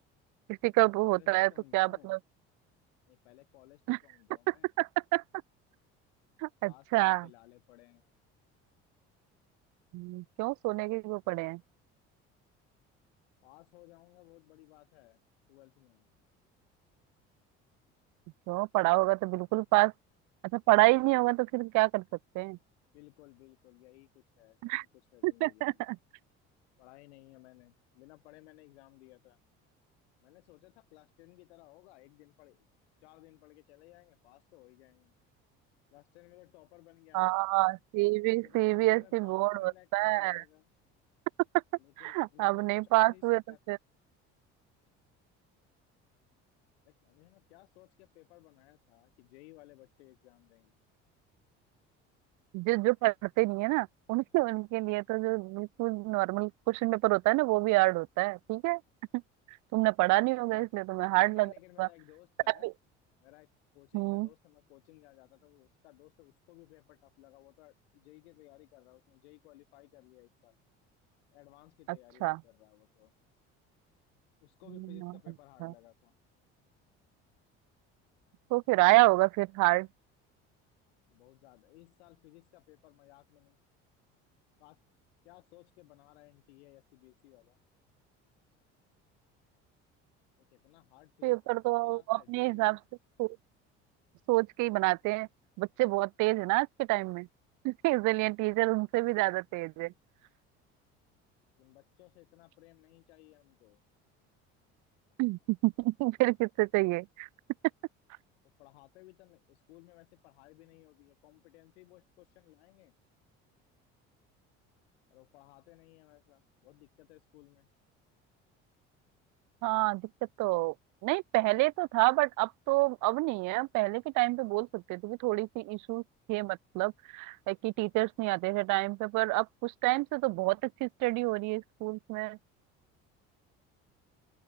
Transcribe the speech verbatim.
किसी का वो होता पहले है तो क्या पहुंचूंगा मैं। मतलब। नहीं, पहले कॉलेज तक पहुंच जाऊं मैं। पास अच्छा। पास फिलहाल पड़े हैं। हम्म, क्यों सोने के वो पड़े हैं? पास हो जाऊंगा, बहुत बड़ी बात है ट्वेल्थ में। क्यों, पढ़ा होगा तो बिल्कुल पास। अच्छा, पढ़ा ही नहीं होगा तो फिर क्या कर सकते हैं? बिल्कुल बिल्कुल, यही कुछ है, यही कुछ है जिंदगी में। पढ़ाई नहीं है मैंने। बिना पढ़े मैंने एग्जाम दिया था। मैंने सोचा था क्लास टेन की तरह होगा, एक दिन पढ़े, चार दिन पढ़ के चले जाएंगे, पास तो हो ही जाएंगे। क्लास टेन में तो टॉपर बन गया मैं। हाँ, सीबी उसके बाद में सीबीएसई पास बोर्ड होने लायक होता तो हो है। गया था। लेकिन अपनी अब नहीं सोच पास कुछ हुए इसी तो तरह। फिर। मैंने क्या सोच के पेपर बनाया था कि जेई वाले बच्चे एग्जाम देंगे। जो जो पढ़ते नहीं है ना, उनके उनके लिए तो जो बिल्कुल नॉर्मल क्वेश्चन पेपर होता है ना, वो भी हार्ड होता है, ठीक है। तुमने पढ़ा नहीं होगा इसलिए तुम्हें हार्ड नहीं, लग लेकिन रहा मेरा एक दोस्त है, होगा। मेरा एक कोचिंग में हम्म। दोस्त है, मैं कोचिंग जा जाता था, वो उसका दोस्त है, उसको भी पेपर टफ लगा। वो तो जेई की तैयारी कर रहा है, उसने जेई क्वालिफाई कर लिया इस साल। एडवांस की तैयारी अच्छा। अभी कर रहा है वो तो। उसको भी फिजिक्स हम्म, का पेपर अच्छा। हार्ड लगा था। तो फिर आया होगा फिर हार्ड। बहुत ज्यादा इस साल फिजिक्स का पेपर मजाक में नहीं। का- क्या सोच के बना रहा है एनटीए या सीबीएसई वाला। एक इतना हार्ड फिजिक्स का पेपर तो पेपर आता है अपने जेई में। हिसाब से सो, सोच के ही बनाते हैं। बच्चे बहुत तेज है ना आज के टाइम में। इसलिए टीचर उनसे भी ज्यादा तेज है। लेकिन बच्चों से इतना प्रेम नहीं चाहिए हमको। फिर किससे चाहिए? वो पढ़ाते भी तो नहीं, स्कूल में वैसे पढ़ाई भी नहीं होती है, कॉम्पिटेंसी बेस्ड क्वेश्चन लाएंगे और वो पढ़ाते नहीं है वैसा। बहुत दिक्कत है स्कूल में। हाँ, दिक्कत तो नहीं, पहले तो था बट अब तो अब नहीं है। पहले के टाइम पे बोल सकते थे कि थोड़ी सी इश्यूज थे, मतलब है कि टीचर्स नहीं आते थे टाइम पे, पर अब कुछ टाइम से तो बहुत अच्छी स्टडी हो रही है स्कूल्स में।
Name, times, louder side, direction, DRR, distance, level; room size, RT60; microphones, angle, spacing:
voice 1, 0.5-2.2 3.9-4.0 4.8-5.2 6.4-7.3 9.9-11.6 18.5-19.9 20.5-22.0 22.3-22.6 24.6-24.8 25.2-25.7 37.1-40.4 42.0-43.4 43.7-43.8 52.5-58.8 59.1-59.2 59.7-61.5 61.8-61.9 62.5-62.7 63.9-64.3 71.9-72.4 74.8-75.1 75.6-75.7 78.5-79.9 91.2-92.8 93.2-93.4 94.3-95.3 95.6-97.3 97.6-99.9 105.2-107.3 119.6-120.1 120.4-120.7 121.0-126.0 126.3-132.4, right 23 dB, 65° right, 0.7 m, -28 dB
voice 2, 1.0-2.1 3.1-4.7 6.6-8.2 13.4-15.2 15.5-16.1 22.9-25.8 26.8-29.4 30.2-32.7 33.0-35.1 35.9-37.4 38.3-40.7 41.8-43.6 46.8-50.8 60.3-60.7 61.1-62.7 63.2-63.5 63.7-70.6 71.3-73.1 74.4-76.1 81.1-83.6 84.6-84.8 85.2-87.6 90.4-92.8 101.6-103.8 108.6-112.9 115.1-117.7, left 22 dB, 85° left, 7.6 m, -58 dB
open air
supercardioid pair, 75°, 32 cm